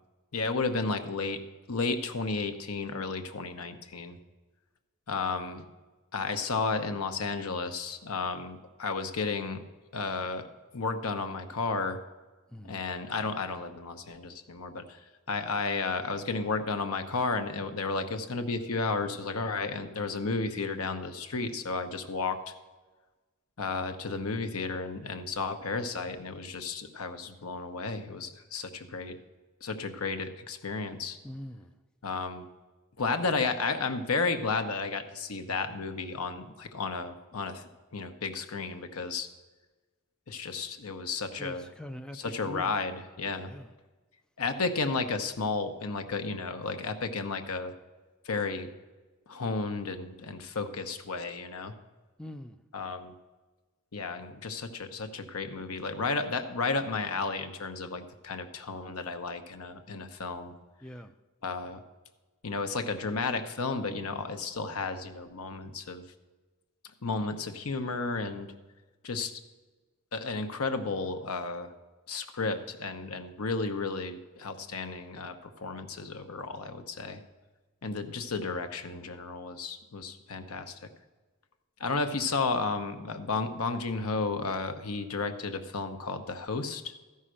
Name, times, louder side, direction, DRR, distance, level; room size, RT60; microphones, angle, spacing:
voice 1, 0.3-1.4 1.7-4.2 5.1-5.6 6.1-9.6 9.9-10.5 10.7-12.0 12.6-15.0 15.3-22.5 23.6-29.2 29.6-31.2 32.0-32.5 33.0-37.6 37.9-39.3 40.3-41.6 42.1-43.5 44.4-47.7 48.2-48.7 49.3-51.7 52.7-53.1 53.9-60.5 61.4-61.8 62.4-66.0 67.0-68.5 69.0-69.3 70.1-71.7 72.1-77.2 77.8-80.7 81.8-86.9, left 4 dB, 85° left, 8 dB, 0.9 m, -33 dB
voice 2, 31.2-31.7 41.4-42.8 43.4-43.7 52.2-52.6 60.8-61.1, left 1 dB, 5° left, 7 dB, 0.4 m, -43 dB
13.5 x 5.7 x 6.3 m, 1.3 s
head